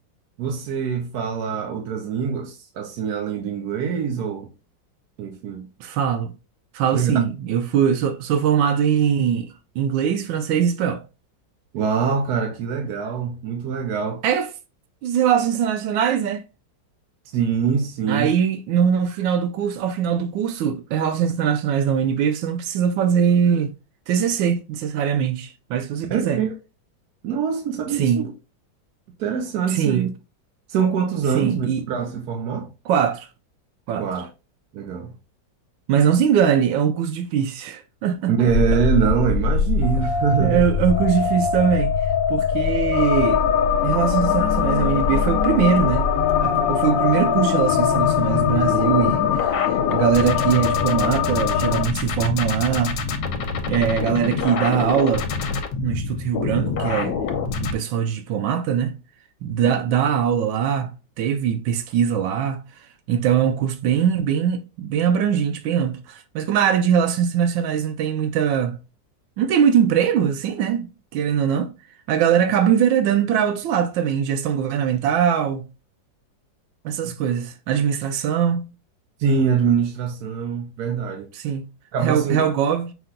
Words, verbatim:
Você fala outras línguas, assim, além do inglês ou, enfim? Falo. Falo Legal. sim. Eu fui, sou, sou formado em inglês, francês e espanhol. Uau, cara, que legal, muito legal. É, eu fiz relações internacionais, né? Sim, sim. Aí, no, no final do curso, ao final do curso, é Relações Internacionais da U N B, você não precisa fazer T C C, necessariamente. Faz se você É quiser. mesmo? Nossa, não sabia disso. Sim, Não. Interessante isso aí. sim, São quantos anos sim. mesmo E para se formar? quatro. Quatro. Quatro. Legal. Mas não se engane, é um curso difícil. É, não, eu imagino. É, é um curso difícil também. Porque Relações Internacionais da U N B foi o primeiro, né? A- Foi o primeiro curso de Relações Internacionais do Brasil. E a galera que é diplomata geralmente se forma lá. É, a galera que dá aula no Instituto Rio Branco, que é o pessoal de diplomata, né? Dá, dá aula lá, teve pesquisa lá. Então é um curso bem, bem, bem abrangente, bem amplo. Mas como a área de relações internacionais não tem muita, não tem muito emprego, assim, né? Querendo ou não, a galera acaba enveredando para outros lados também, gestão governamental, essas coisas. Administração, Sim, administração, verdade. sim. Acaba Hel- sendo. Helgov.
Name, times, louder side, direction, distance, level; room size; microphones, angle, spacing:
voice 1, 0.4-4.5 5.2-5.7 6.9-7.2 11.7-14.2 17.3-18.3 26.1-26.5 27.2-28.3 29.2-30.1 30.7-32.7 34.0-34.3 34.7-35.1 38.3-40.7 59.6-59.8 77.0-77.2 79.2-81.3 81.9-82.5, right 6 dB, 65° right, 1.1 m, -24 dB
voice 2, 5.8-6.3 6.7-11.0 14.2-14.5 15.0-16.4 18.1-23.7 24.1-26.4 28.0-28.2 29.7-30.1 31.3-31.8 32.9-33.3 33.9-34.1 35.9-38.3 40.4-41.9 42.3-43.4 43.8-46.1 46.4-53.0 53.7-55.3 55.8-57.2 57.6-58.9 59.4-62.6 63.1-68.8 69.4-70.9 71.1-71.7 72.1-75.6 76.8-78.7 81.3-81.7 82.0-82.9, right 8 dB, 85° right, 1.3 m, -21 dB
sound 1, 38.5-57.7, left 5 dB, 75° left, 1.3 m, -24 dB
sound 2, 42.9-51.8, left 11 dB, 90° left, 1.3 m, -23 dB
5.6 x 2.2 x 3.7 m
omnidirectional pair, 2.0 m